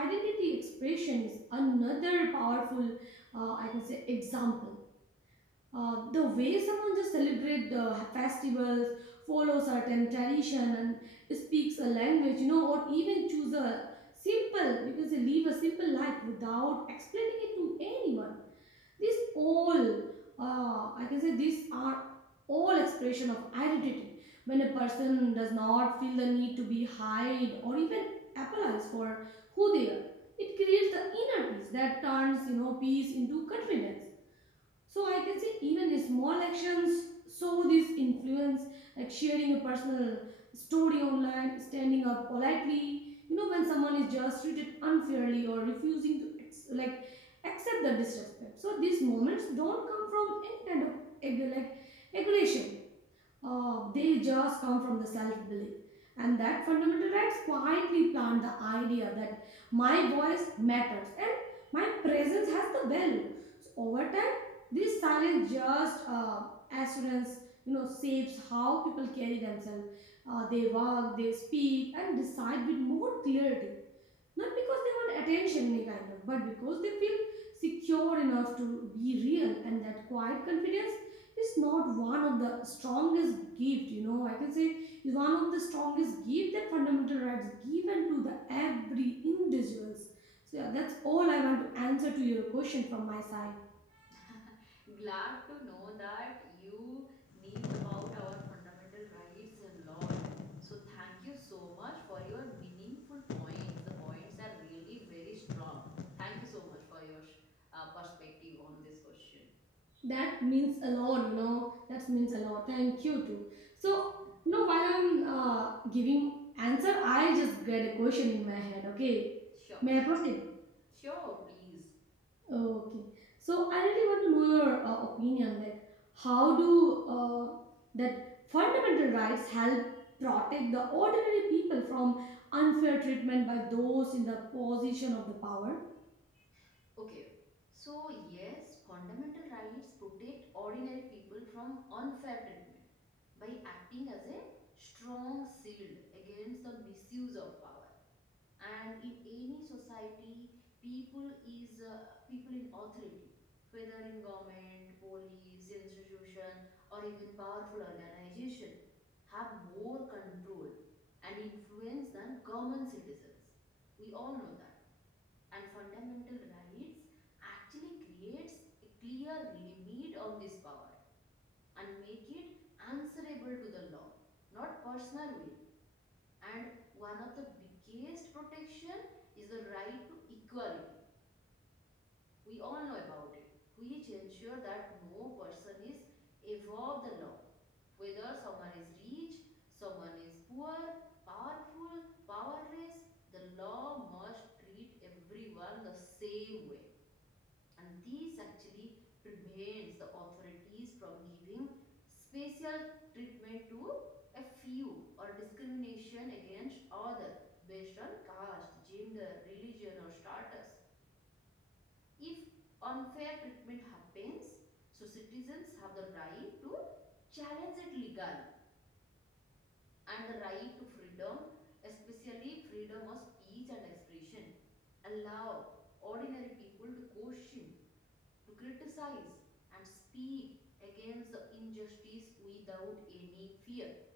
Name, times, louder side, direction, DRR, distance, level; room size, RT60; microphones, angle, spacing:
voice 1, 0.0-4.8 5.7-13.8 14.2-16.8 17.1-18.4 19.0-20.0 20.4-22.0 22.5-28.1 28.3-29.2 29.5-30.0 30.4-34.0 34.9-37.0 37.3-40.2 40.5-43.0 43.3-46.3 46.7-50.9 51.2-52.7 53.4-55.7 56.2-61.4 61.7-63.2 63.8-64.4 64.7-67.3 67.7-73.7 74.4-77.2 77.6-90.0 90.5-93.6 110.0-114.0 114.5-116.3 116.6-119.3 119.8-120.4 122.5-123.0 123.4-125.7 126.2-127.6 127.9-128.1 128.5-129.8 130.2-135.8, right 2 dB, 35° right, -3 dB, 0.4 m, -32 dB
voice 2, 94.1-100.2 100.6-105.8 106.2-107.4 107.7-109.5 119.6-119.8 120.9-121.9 136.5-136.7 137.0-137.3 137.7-142.8 143.3-144.5 144.8-147.9 148.6-150.5 150.8-153.3 153.7-158.8 159.3-160.7 161.2-163.3 164.0-164.7 165.5-166.9 167.4-168.5 169.0-170.9 171.7-172.4 172.8-174.1 174.5-175.6 176.4-179.1 179.4-180.9 182.4-183.4 183.8-186.0 186.4-187.4 188.0-189.4 189.7-190.9 191.3-193.0 193.3-196.8 197.8-198.9 199.2-201.8 202.3-202.9 203.1-204.0 204.3-207.3 207.6-210.7 212.2-212.4 212.8-214.5 214.9-216.9 217.3-218.5 220.1-221.5 221.8-224.5 225.0-225.7 226.0-227.7 228.6-229.3 229.7-230.5 230.8-233.9, left 1 dB, 5° left, -10 dB, 1.3 m, -48 dB
Wind / Fire, 97.3-106.8, left 4 dB, 75° left, 0.3 m, -45 dB
3.6 x 2.4 x 4.1 m, 0.86 s
head